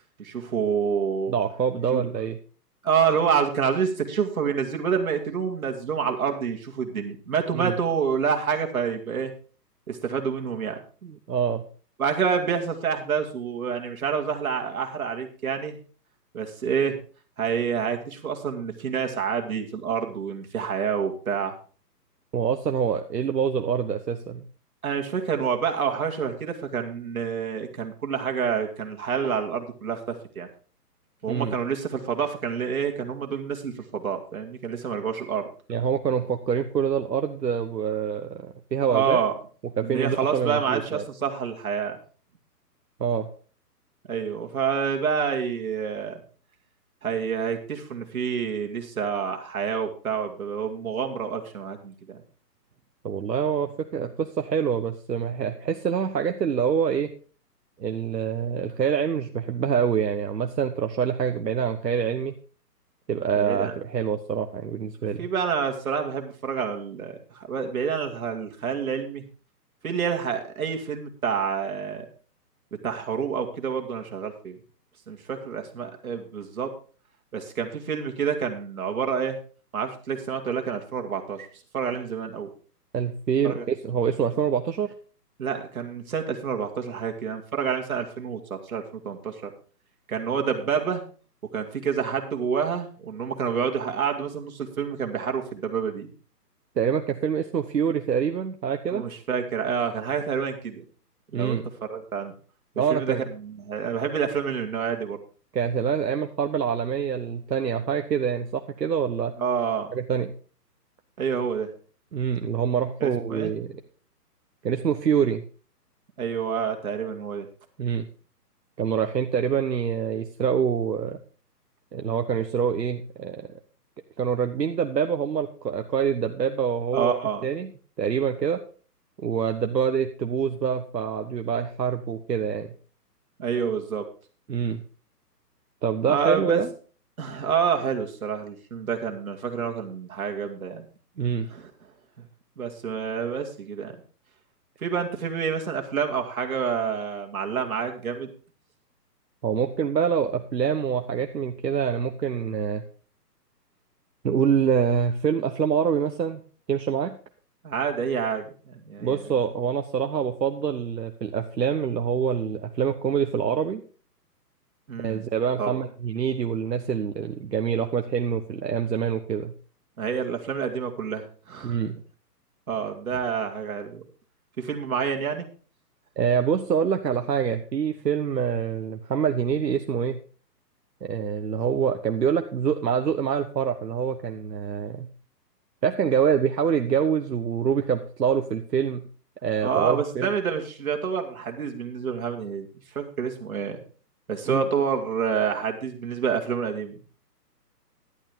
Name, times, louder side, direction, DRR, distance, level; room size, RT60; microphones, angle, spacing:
voice 1, 0.2-1.3 1.9-2.0 2.8-9.3 9.9-10.8 12.0-15.8 16.3-17.0 17.4-21.5 24.8-30.5 31.2-35.5 38.9-39.3 39.8-42.0 44.1-46.2 47.0-52.2 63.3-63.7 65.2-69.2 69.8-72.1 72.8-74.6 75.1-76.7 77.3-79.4 79.7-81.5 81.7-82.5 83.4-83.6 85.4-89.5 90.1-91.0 91.5-96.1 98.9-100.8 101.4-101.6 101.9-102.3 102.9-103.2 103.4-105.2 109.4-109.9 111.2-111.7 113.0-113.5 116.2-117.5 126.9-127.4 133.4-134.1 136.0-136.6 137.2-140.9 141.2-141.3 141.5-141.7 142.6-143.9 144.8-148.3 157.6-159.2 164.9-165.3 165.6-165.7 170.0-171.8 172.7-174.0 174.6-175.5 189.6-192.7 192.9-193.8 194.3-196.9, right 7 dB, 60° right, 3 dB, 2.4 m, -28 dB
voice 2, 1.3-2.4 7.5-7.7 11.0-11.6 22.3-24.4 31.3-31.5 35.7-39.2 39.8-41.0 43.0-43.3 53.0-57.1 57.8-62.3 63.1-65.3 82.9-84.9 96.8-99.0 101.3-101.6 102.8-103.2 105.5-109.3 109.9-110.3 112.1-113.8 114.6-115.4 117.8-118.1 118.8-121.2 121.9-123.5 124.2-127.7 128.0-128.6 129.2-132.7 134.5-134.8 135.8-136.7 141.2-141.5 149.4-152.8 154.2-156.4 156.7-157.1 159.0-163.8 165.0-169.5 171.6-172.0 176.2-180.2 181.0-185.1 185.8-189.0 189.4-190.3 194.5-194.6, right 7 dB, 80° right, 6 dB, 1.2 m, -25 dB
11.5 x 11.0 x 3.6 m, 0.39 s
hypercardioid pair, 165°, 49 cm